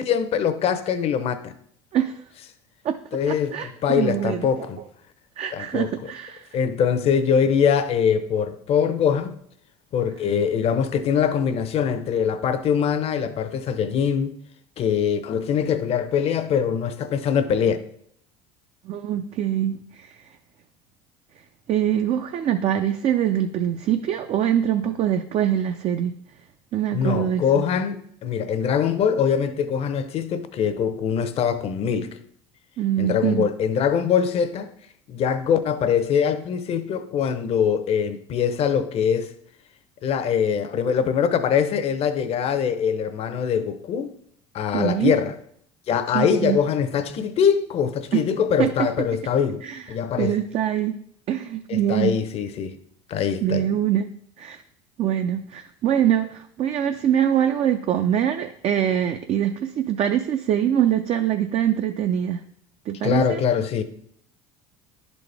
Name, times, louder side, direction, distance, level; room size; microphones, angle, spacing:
voice 1, 0.0-1.5 3.1-4.8 5.5-5.9 6.5-9.3 9.9-14.3 14.8-17.8 26.9-32.2 33.0-34.7 35.1-39.3 40.0-44.1 44.5-45.3 45.9-49.6 49.9-50.3 51.7-52.7 53.1-53.7 63.0-63.8, left 7 dB, 50° left, 0.7 m, -23 dB
voice 2, 3.3-4.5 5.4-6.5 18.8-20.1 21.7-26.1 26.7-27.6 32.8-33.5 44.7-45.1 46.1-46.6 48.1-48.2 48.6-48.7 49.6-49.8 50.2-50.9 51.3-52.1 53.4-54.1 54.4-54.6 55.0-62.4 62.9-63.4, right 10 dB, 50° right, 0.5 m, -23 dB
10.5 x 4.1 x 3.4 m
supercardioid pair, 90°, 13 cm